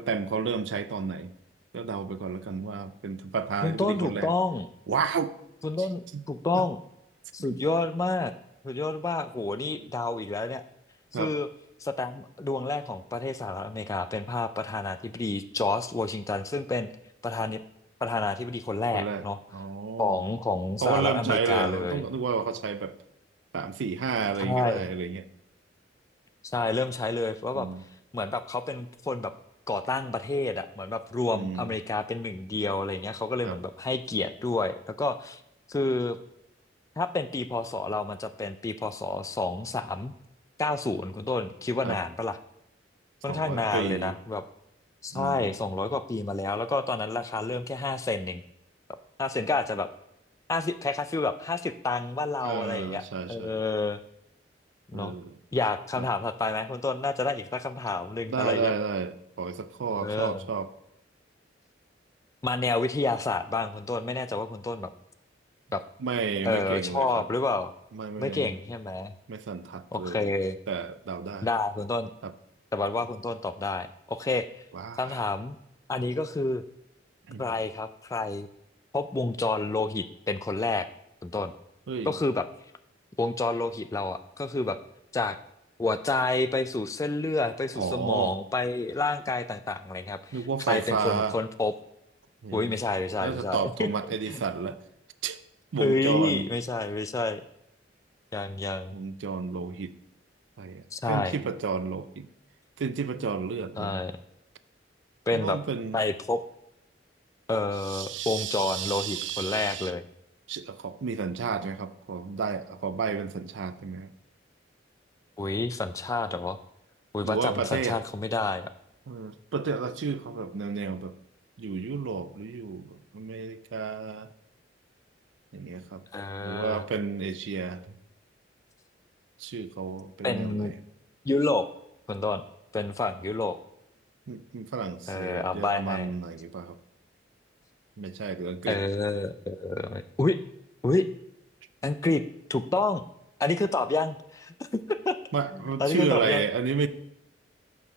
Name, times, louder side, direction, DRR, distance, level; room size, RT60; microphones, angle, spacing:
voice 1, 0.0-1.3 1.7-4.3 4.9-5.4 6.1-6.3 6.5-6.7 9.7-9.9 11.1-11.3 18.9-19.3 19.5-20.2 20.8-22.9 23.5-25.3 27.5-27.8 31.3-31.8 33.4-33.6 41.8-42.0 43.3-44.1 45.1-45.5 52.4-53.6 54.9-55.4 56.0-56.1 58.3-60.7 66.0-67.3 67.9-68.5 69.3-70.3 70.7-71.5 72.2-72.3 74.7-75.2 77.3-77.5 81.9-82.1 87.8-88.4 90.3-91.3 92.4-92.7 93.2-94.8 95.2-95.4 95.7-96.4 98.9-99.9 100.6-102.3 102.8-104.0 105.3-106.0 107.8-109.9 110.5-114.1 117.2-118.0 119.1-121.1 121.6-124.3 125.5-126.0 126.4-127.8 129.4-130.7 134.3-136.8 138.0-138.8 145.3-146.9, right 5 dB, 85° right, 14 dB, 0.4 m, -31 dB
voice 2, 3.6-4.7 5.6-6.8 7.3-8.3 8.6-10.6 11.1-11.5 11.8-16.9 17.2-17.6 18.0-19.4 20.0-22.0 24.4-24.9 26.4-27.7 28.1-29.3 29.7-35.4 35.7-36.2 37.0-40.1 40.6-42.4 43.2-44.4 45.0-48.4 49.2-49.9 50.5-53.0 53.3-54.0 54.9-55.2 55.5-58.7 60.0-60.5 62.4-64.9 65.7-65.8 66.4-67.7 68.2-69.1 69.9-70.6 71.4-72.1 72.7-74.5 75.0-75.6 75.9-76.6 77.4-78.5 78.9-80.9 81.2-81.5 82.1-82.5 83.2-84.8 85.1-85.4 85.8-90.4 90.7-91.7 92.5-93.9 94.3-94.4 95.8-97.4 98.3-98.9 100.9-101.4 103.8-104.2 105.3-105.6 105.9-106.4 107.5-110.1 115.4-116.6 117.1-118.7 126.1-126.8 130.2-130.7 131.3-131.7 132.1-132.4 132.7-133.6 135.1-136.1 138.7-140.4 140.8-141.1 141.8-142.2 142.5-143.0 143.4-144.5 144.9-145.2 145.5-146.4, left 3 dB, 20° left, 11 dB, 0.3 m, -29 dB
6.2 x 5.5 x 5.7 m, 0.83 s
head